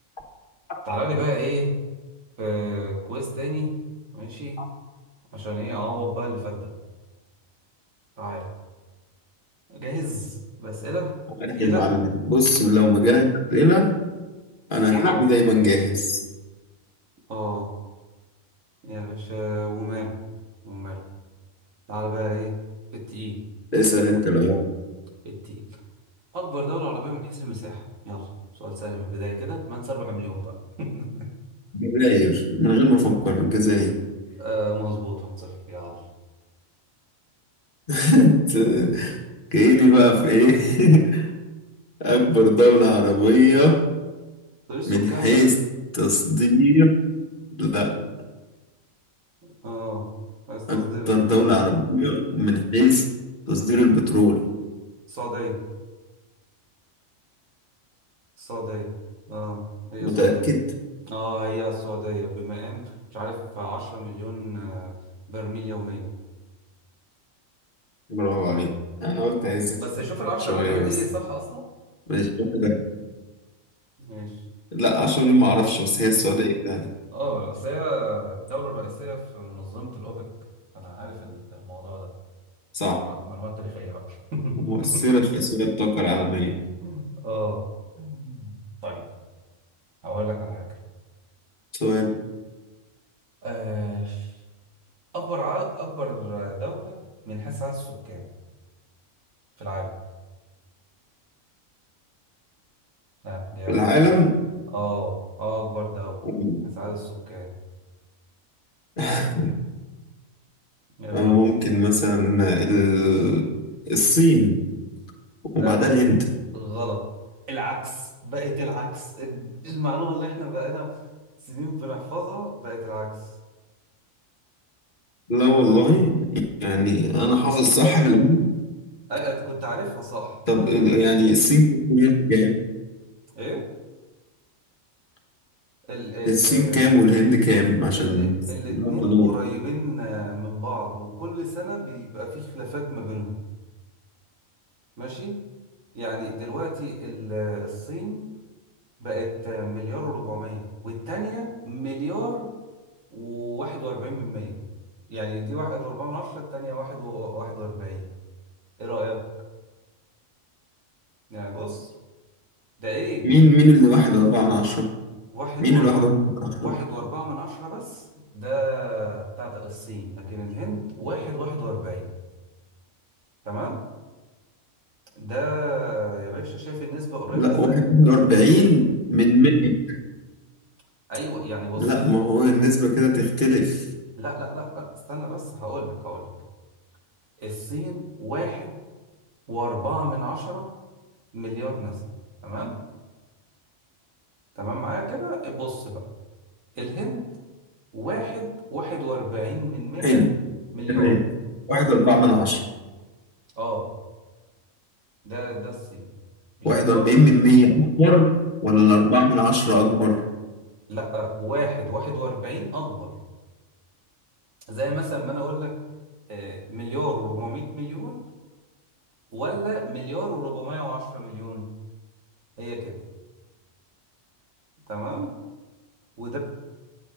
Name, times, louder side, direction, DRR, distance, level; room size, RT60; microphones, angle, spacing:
voice 1, 0.9-1.7 2.4-3.7 4.1-4.6 5.3-6.7 8.2-8.5 9.7-11.2 11.5-11.9 17.3-17.7 18.8-20.2 20.6-21.0 21.9-22.5 22.9-23.4 25.2-25.6 26.3-28.3 28.6-31.3 34.4-36.0 44.7-45.4 47.6-48.1 49.4-50.1 50.5-51.3 55.1-55.6 58.4-58.9 59.3-59.6 59.9-60.5 61.1-65.0 65.3-66.1 69.8-71.7 74.0-74.4 77.1-80.3 80.7-82.1 83.0-85.0 86.8-87.6 88.0-88.6 88.8-89.0 90.0-90.7 93.4-94.4 95.1-98.2 99.6-99.9 103.2-104.0 104.7-106.2 106.6-107.5 111.0-111.4 115.6-115.9 116.5-117.0 117.5-121.0 121.5-123.3 125.5-125.8 129.1-130.9 133.4-133.6 135.9-136.9 138.0-143.4 145.0-145.4 145.9-148.2 149.0-152.5 153.1-154.6 155.1-158.1 158.8-159.2 161.3-161.9 162.8-163.3 165.3-166.1 166.6-168.0 168.3-172.1 173.4-173.8 175.2-177.8 181.1-181.9 184.2-186.3 187.4-188.8 189.5-190.7 191.3-192.0 192.4-192.7 194.6-196.0 196.8-197.2 197.9-200.3 200.7-201.2 203.6-203.9 205.2-206.1 206.6-207.2 210.9-213.1 214.7-215.7 216.3-218.2 219.3-221.7 222.6-223.0 224.9-225.3 226.2-226.4, right 1 dB, 75° right, 0 dB, 1.8 m, -31 dB
voice 2, 11.4-14.0 14.7-16.2 23.7-24.7 31.7-34.0 37.9-39.2 39.5-41.3 42.0-43.8 44.8-45.5 45.9-46.9 47.6-47.9 50.7-53.1 53.5-54.5 60.0-60.6 68.1-68.7 69.0-69.8 70.5-70.9 72.1-72.8 74.7-76.9 82.7-83.1 84.6-86.6 91.8-92.1 103.7-104.3 106.4-106.6 109.0-109.6 111.1-113.4 113.9-114.6 115.5-116.2 125.3-128.5 130.5-132.5 136.3-138.3 138.7-139.3 163.2-164.9 165.6-166.2 166.4-166.7 177.3-180.0 181.7-183.8 200.0-200.3 201.0-201.2 201.7-202.6 206.6-210.2, left 1 dB, 40° left, 0 dB, 1.3 m, -19 dB
9.7 x 8.2 x 3.5 m, 1.2 s
omnidirectional pair, 1.4 m